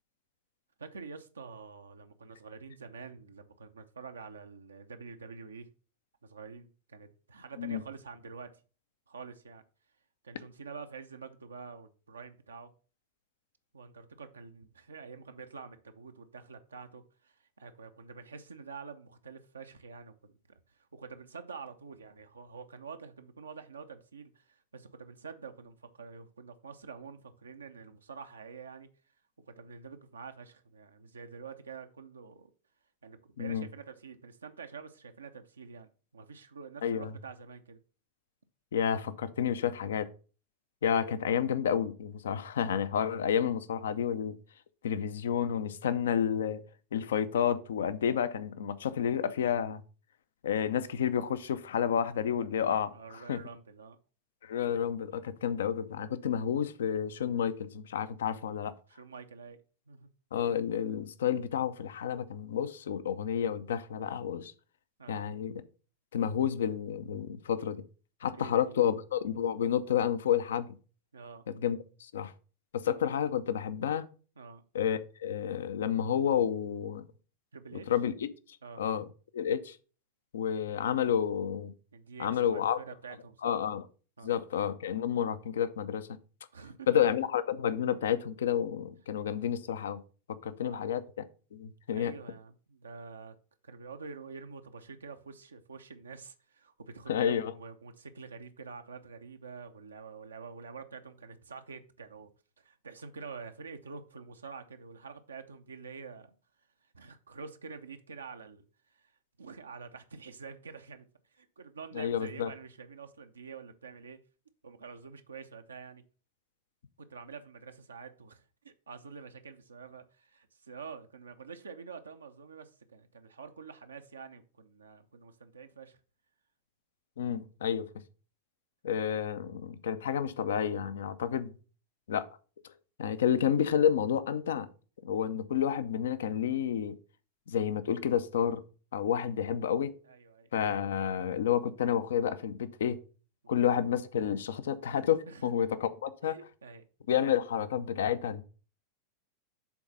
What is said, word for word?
فاكر يا اسطى لما كنا صغيرين زمان، لما كنا بنتفرج على ال دبليو دبليو اي؟ احنا صغيرين كانت حاجة تانية مم. خالص عن دلوقتي، خالص يعني. كان جون سينا بقى في عز مجده بقى والبرايم بتاعه، واندرتيكر كان ايام ما كان بيطلع من التابوت والدخلة بتاعته. يعني كنا كنا بنحس ان ده عالم مختلف فشخ يعني، وكنت وكنا بنصدق على طول يعني. هو هو كان واضح، كان بيكون واضح ان هو تمثيل، بس كنا بنصدق، وكنا مفكر كنا في مصر عموما مفكرين ان المصارعة حقيقية يعني. وكنا بنندمج معاها فشخ يعني، مش زي دلوقتي كده كله. يعني بقينا مم. شايفينها تمثيل، بنستمتع شوية بس شايفينها تمثيل يعني، ومفيش رو- نفس الروح ايوه، بتاع زمان كده. يا فكرتني بشويه حاجات. يا كانت ايام جامده قوي بصراحه. يعني حوار ايام المصارعه دي والتلفزيون، ونستنى ال- الفايتات، وقد ايه بقى كان الماتشات اللي بيبقى فيها آه، ناس كتير بيخشوا في حلبه واحده دي واللي يقع. الرويال رامبل، اه. الرويال رامبل، اه كانت جامده قوي. انا كنت مهووس بشون مايكلز، مش عارف انت عارفه ولا لا. شون مايكل، اي. اه ال- الستايل بتاعه في الحلبة كان بص، والأغنية والدخلة بقى بص. اه. يعني كنت مهووس بال- بالفترة دي. حتى في حركته وهو بينط وهو بينط بقى من فوق الحبل اه. كانت جامدة الصراحة. بس أكتر حاجة كنت بحبها اه. آه، آه، لما هو و... تريبل اتش. وترابل اتش، اه. اه ترابل اتش، وعملوا الدي اكس عملوا والفرقة عرض. بتاعتهم، صح. اه اه اه. بالظبط، اه كأنهم مراهقين كده في مدرسة. بدأوا يعملوا حركات مجنونة بتاعتهم كده، وكانوا جامدين الصراحة أوي. فكرتني اه. بحاجات ايوه يعني. يعني، ده كانوا بيقعدوا يرموا يرموا طباشير كده في وش في وش الناس، وبيدخلوا كده ايوه، بموتوسيكل غريب كده، عربيات غريبة، واللعبة واللعبة والعبارة بتاعتهم كانت ساكت. كانوا تحسهم كده فرقة روك في المصارعة كده، والحركة بتاعتهم دي اللي هي كروس كده بالايد كده على ال... على تحت الحزام كده. كان كنا بنقعد نعمل ايوه زيهم يعني، بالظبط. مش فاهمين اصلا دي ايه ولا بتعمل ايه. وما كانوا قصدهم مش كويس وقتها يعني. كنت بعملها في المدرسة ساعات، وحصل لي مشاكل بسببها. بس اه كنا ما كناش فاهمين وقتها مظلومي، بس كان كان الحوار كله حماس يعني، كنا كنا مستمتعين فشخ. امم ايوه فاهم. آه كانت حاجه مش طبيعيه يعني اعتقد. لا، يعني كان اللي كان بيخلي الموضوع امتع هو ان كل واحد مننا كان ليه زي ما تقول كده ستار او واحد بيحبه قوي. ايوه، ايوه. فاللي هو كنت انا واخويا بقى في البيت ايه، كل واحد ماسك الشخصيه بتاعته ويتقمصها ايوه. وبيعمل الحركات بتاعتها.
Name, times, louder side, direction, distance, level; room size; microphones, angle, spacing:
voice 1, 0.8-5.7 6.2-8.6 9.1-9.6 10.2-12.7 13.7-20.4 20.7-28.9 29.5-32.5 33.0-37.8 52.9-54.0 58.9-59.6 59.9-60.1 65.0-65.3 68.3-68.8 71.1-71.4 74.4-74.6 77.5-77.9 78.6-78.9 81.9-83.5 84.2-84.3 86.5-86.9 90.6-90.9 91.9-93.3 93.6-102.3 102.6-106.3 106.8-108.6 108.9-109.1 109.4-111.1 111.3-114.2 114.6-116.0 117.0-126.0 139.1-139.3 140.0-140.5 143.4-143.6 145.3-145.5 146.2-146.9, right 5 dB, 75° right, 0.6 m, -47 dB
voice 2, 36.8-37.1 38.7-40.1 40.8-44.4 44.8-46.6 46.9-49.8 50.4-52.9 53.3-53.4 54.4-58.7 60.3-64.5 65.1-65.5 66.1-67.8 68.2-70.7 71.5-72.3 72.7-74.1 74.7-77.0 77.9-78.3 78.8-79.0 79.3-79.8 80.3-81.7 82.2-82.8 83.4-83.8 84.2-86.2 86.9-90.0 90.3-91.2 91.5-92.1 97.1-97.5 111.9-112.5 127.2-127.9 128.8-131.6 132.1-132.3 133.0-134.7 135.0-137.0 137.5-138.6 138.9-139.9 140.5-143.0 143.5-146.4 147.1-148.4, left 9 dB, 65° left, 0.6 m, -30 dB
7.1 x 3.9 x 5.4 m
figure-of-eight pair, 90°, 0 cm